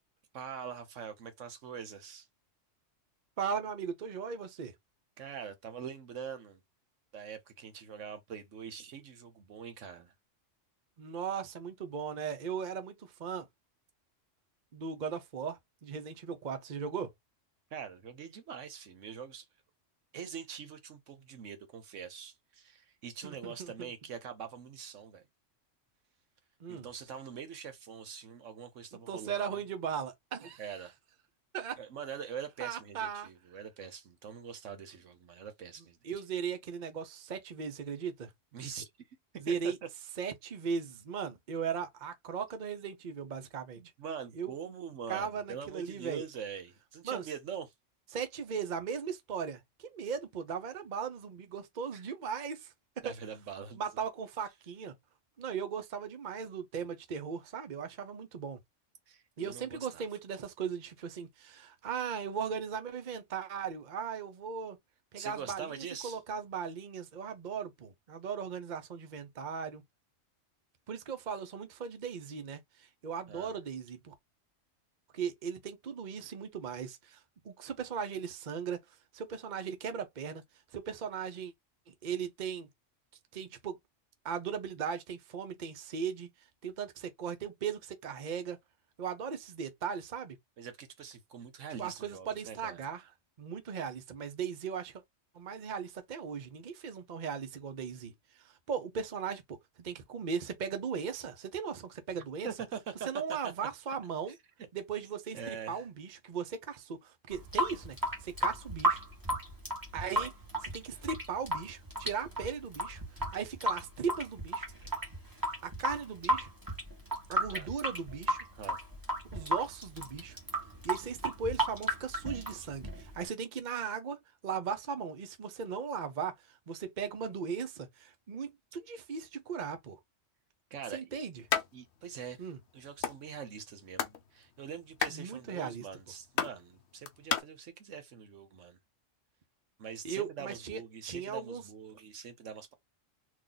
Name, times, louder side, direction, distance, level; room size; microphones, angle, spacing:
voice 1, 0.3-2.3 5.2-6.6 7.1-10.1 17.7-19.5 20.1-25.2 26.7-29.6 30.6-30.9 31.8-36.0 38.5-39.1 39.5-39.7 43.8-47.7 51.9-52.0 53.0-53.8 59.1-60.1 65.2-66.2 73.3-73.6 90.6-92.9 102.4-103.5 105.3-105.9 110.1-110.3 117.5-117.7 118.5-118.8 130.7-131.2 131.7-138.8 139.8-142.7, right 7 dB, 75° right, 1.2 m, -44 dB
voice 2, 3.4-4.7 11.0-13.5 14.7-17.1 23.2-23.9 26.6-26.9 29.1-30.6 31.5-31.8 32.6-33.3 36.0-38.3 39.4-39.8 40.2-43.8 44.4-44.5 45.1-46.2 47.0-47.3 48.1-52.7 53.0-53.1 53.7-54.9 55.4-58.6 59.4-64.8 65.1-69.8 70.9-74.1 75.1-78.8 79.1-80.4 80.7-81.5 81.9-82.7 83.3-83.8 84.2-86.3 86.6-88.6 89.0-90.4 91.8-93.1 93.4-95.0 95.3-102.5 103.1-104.4 104.7-109.0 109.9-110.3 110.6-114.7 115.6-116.5 117.3-118.4 119.3-120.4 120.8-124.2 124.4-130.0 130.9-131.3 132.4-132.6 135.1-135.9 140.0-141.6, right 6 dB, 45° right, 0.8 m, -38 dB
Water tap faucet / Sink (filling or washing) / Drip, 107.3-123.3, right 1 dB, 15° right, 1.3 m, -34 dB
Wood Hitting wood, 131.5-131.7 132.0-132.1 132.3-133.2 133.6-134.2 134.5-137.4, left 7 dB, 65° left, 1.0 m, -32 dB
3.1 x 2.4 x 3.8 m
omnidirectional pair, 1.3 m